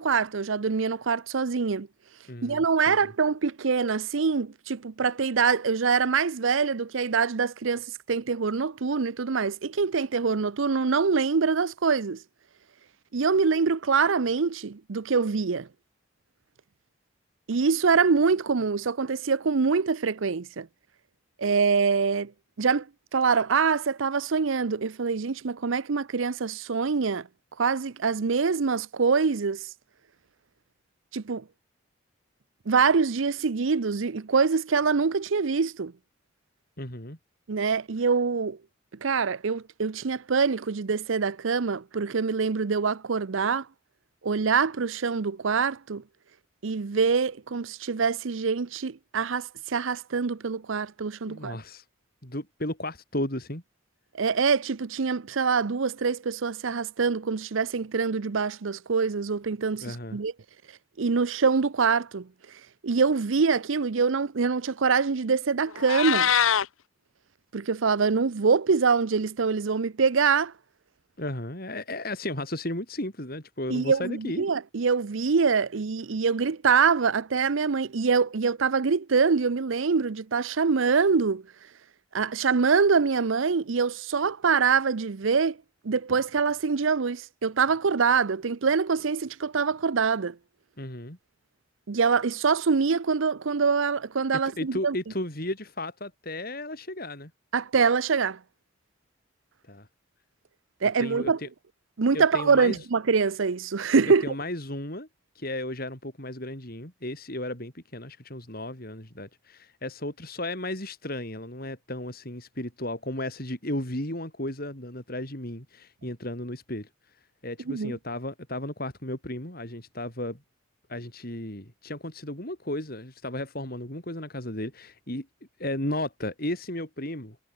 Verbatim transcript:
quarto, eu já dormia no quarto sozinha. E eu Hum, não era entendi. tão pequena assim, tipo, pra ter idade. Eu já era mais velha do que a idade das crianças que têm terror noturno e tudo mais. E quem tem terror noturno não lembra das coisas. E eu me lembro claramente do que eu via. E isso era muito comum, isso acontecia com muita frequência. É, Já me falaram, ah, você estava sonhando. Eu falei, gente, mas como é que uma criança sonha quase as mesmas coisas, tipo, vários dias seguidos e, e coisas que ela nunca tinha visto, Uhum. né? E eu, cara, eu, eu tinha pânico de descer da cama, porque eu me lembro de eu acordar, olhar para o chão do quarto e ver como se tivesse gente arras- se arrastando pelo quarto, pelo chão do quarto. Nossa. Do- pelo quarto todo, assim. É, é, tipo, tinha, sei lá, duas, três pessoas se arrastando como se estivesse entrando debaixo das coisas ou tentando se Aham. esconder e no chão do quarto. E eu via aquilo e eu não, eu não tinha coragem de descer da cama, porque eu falava, eu não vou pisar onde eles estão, eles vão me pegar. Aham. É, é, é, assim, um raciocínio muito simples, né? Tipo, eu não E vou eu sair daqui. via, e eu via, e, e eu gritava até a minha mãe. E eu, e eu tava gritando, e eu me lembro de estar chamando, a- chamando a minha mãe, e eu só parava de ver depois que ela acendia a luz. Eu tava acordada, eu tenho plena consciência de que eu tava acordada. Uhum. E ela e só sumia quando, quando ela, quando E ela tu, e acendia tu, a e luz, tu via de fato até ela chegar, né? até ela chegar. Tá. Eu É, é tenho, muito, eu tenho, muito eu tenho apavorante para mais, uma criança isso. eu tenho mais uma, que é, eu já era um pouco mais grandinho. Esse eu era bem pequeno, acho que eu tinha uns nove anos de idade. Essa outra só é mais estranha, ela não é tão assim espiritual como essa de eu vi uma coisa andando atrás de mim e entrando no espelho. É tipo assim, eu tava, eu tava no quarto com meu primo, a gente tava a gente tinha acontecido alguma coisa, a gente estava reformando alguma coisa na casa dele e é, nota, esse meu primo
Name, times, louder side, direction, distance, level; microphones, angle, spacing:
voice 1, 0.0-1.9 2.4-12.2 13.1-15.7 17.5-20.7 21.4-22.3 22.6-22.9 23.1-27.3 27.6-29.7 31.1-31.4 32.7-35.9 37.5-38.6 39.0-43.7 44.2-46.0 46.6-51.6 54.2-60.3 61.0-62.3 62.8-66.3 67.5-70.5 73.7-81.4 82.1-85.6 85.8-90.4 91.9-95.0 97.5-98.4 100.8-101.4 102.0-104.3 117.7-117.9, right 5 dB, 70° right, 0.6 m, -24 dB
voice 2, 2.3-3.0 36.8-37.2 51.3-51.8 52.2-53.6 59.8-60.2 71.2-74.4 90.8-91.2 94.6-97.3 99.7-99.9 101.0-101.5 102.1-102.8 104.2-105.1 105.3-116.9 117.4-120.4 120.9-125.3 125.6-127.4, left 1 dB, 45° left, 6.5 m, -34 dB
Meow, 65.7-66.7, left 8 dB, 80° left, 0.8 m, -23 dB
head